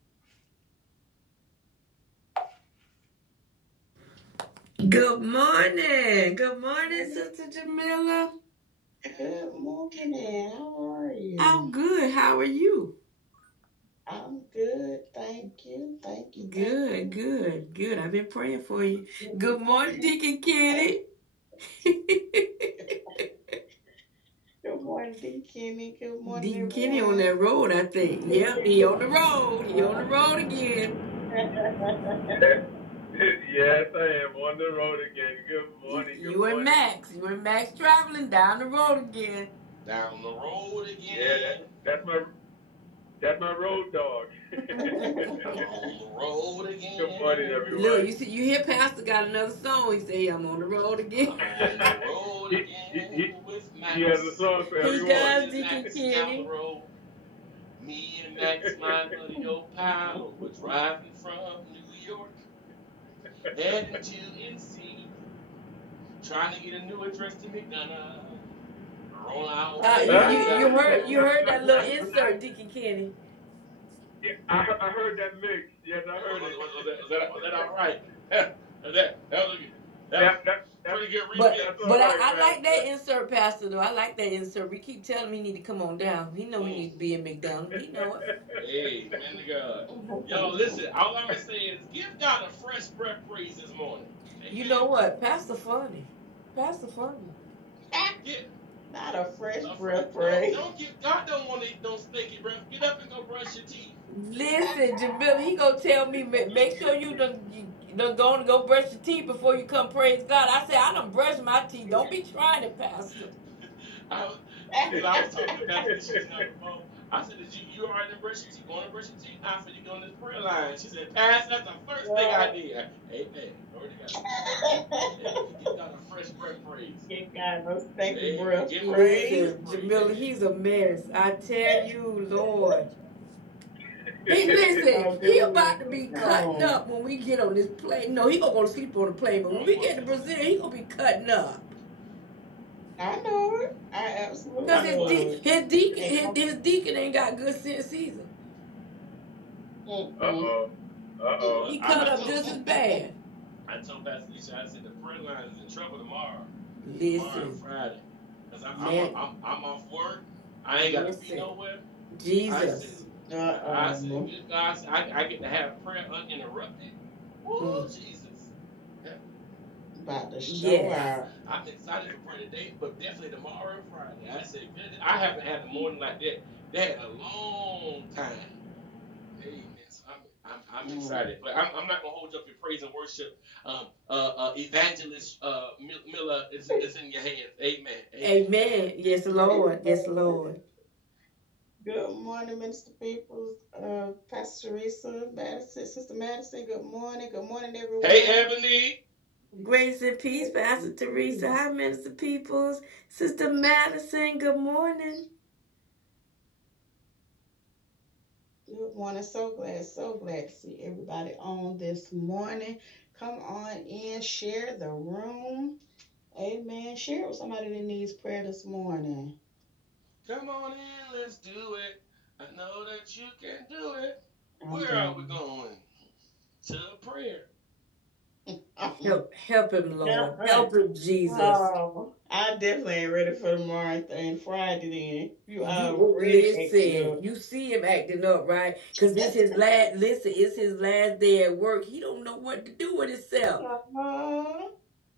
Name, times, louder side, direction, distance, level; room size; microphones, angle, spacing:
voice 1, 4.8-8.3 9.0-9.2 11.4-12.9 16.4-21.0 21.6-23.0 26.3-30.9 35.9-39.5 44.7-44.8 47.7-51.3 51.8-51.9 54.8-56.5 69.8-73.1 81.3-81.5 81.8-88.2 94.5-96.0 96.6-97.3 104.1-113.3 128.8-131.8 132.3-132.8 134.3-141.6 144.7-148.3 151.7-153.1 156.8-157.5 158.7-159.1 160.9-161.4 162.2-162.8 167.6-167.8 170.5-170.9 188.2-190.5 199.7-205.2 229.0-231.5 235.6-243.6, right 3 dB, 75° right, 1.0 m, -25 dB
voice 2, 6.8-7.6 9.2-11.7 14.1-17.1 19.2-20.1 20.7-20.8 23.9-24.0 24.6-27.3 29.7-30.0 30.3-30.8 31.3-32.6 44.8-45.9 59.3-60.7 70.3-72.1 89.9-90.8 97.9-98.2 98.9-100.6 103.4-103.5 104.5-105.5 106.3-106.8 111.9-112.1 114.7-115.2 115.7-115.8 118.4-118.5 122.0-122.5 124.1-125.8 126.4-129.5 131.6-131.8 132.3-132.9 134.4-136.8 143.0-145.3 146.0-146.4 149.9-150.5 151.4-153.0 163.3-164.3 169.9-171.3 175.7-175.9 180.8-181.2 186.7-186.8 189.4-190.4 191.8-198.4 200.3-200.5 200.7-201.6 205.1-205.2 208.7-216.1 216.3-219.3 224.6-225.4 228.5-229.2 230.0-230.6 231.2-237.2 238.9-239.3 243.5-244.7, equal, 5° left, 1.6 m, -32 dB
voice 3, 28.0-31.4 32.3-32.6 32.9-36.8 37.4-37.5 39.4-39.9 41.1-41.5 41.8-42.3 43.2-44.8 45.8-45.9 47.0-48.0 51.4-52.1 52.5-52.6 52.9-53.5 53.9-55.3 56.8-58.9 61.6-63.6 64.3-66.3 66.9-67.0 67.6-69.5 70.1-71.8 72.1-72.3 72.8-72.9 73.2-76.7 77.8-77.9 80.0-80.6 80.8-81.0 81.6-82.8 87.4-88.9 93.6-94.7 96.2-96.6 97.2-97.9 98.9-99.0 102.7-102.8 104.0-104.4 107.1-107.2 107.7-108.0 113.2-114.1 114.9-115.0 115.4-115.5 115.8-117.1 117.7-117.8 118.7-119.5 120.0-120.5 123.4-124.1 126.3-127.1 133.3-134.8 137.2-137.3 140.4-140.5 141.9-143.0 148.2-149.9 150.2-151.7 153.5-157.0 157.7-157.9 158.4-158.7 160.6-160.7 161.5-162.3 163.1-163.3 166.5-167.5 168.3-170.1 172.5-173.1 173.5-175.0 177.4-177.6 177.8-178.4 178.7-179.8, left 3 dB, 30° left, 0.5 m, -31 dB
voice 4, 39.9-41.6 45.4-47.8 51.1-54.0 55.1-56.8 57.8-62.3 63.4-65.4 66.2-68.4 69.1-71.1 76.1-77.9 78.3-78.5 78.8-79.7 80.1-80.3 80.9-81.7 86.6-86.8 88.6-89.9 90.3-94.1 94.4-94.8 98.3-98.4 99.6-100.7 101.0-103.9 113.1-113.3 113.8-114.6 114.9-115.8 116.3-116.8 117.1-122.8 123.1-124.1 125.2-125.3 125.8-125.9 126.2-127.0 128.1-128.4 128.7-128.8 129.1-130.2 139.5-139.9 144.7-145.2 151.5-152.3 153.7-154.7 155.0-156.4 157.1-158.0 158.5-160.2 160.6-161.8 162.5-163.0 163.7-166.9 167.4-168.3 169.0-169.2 171.0-171.1 171.5-176.4 176.7-178.5 179.4-180.2 180.4-186.7 187.1-188.3 198.0-198.9 220.3-221.9 222.4-224.1 224.7-225.8 226.6-227.4, right 1 dB, 30° right, 1.5 m, -32 dB
5.8 x 3.7 x 2.4 m
head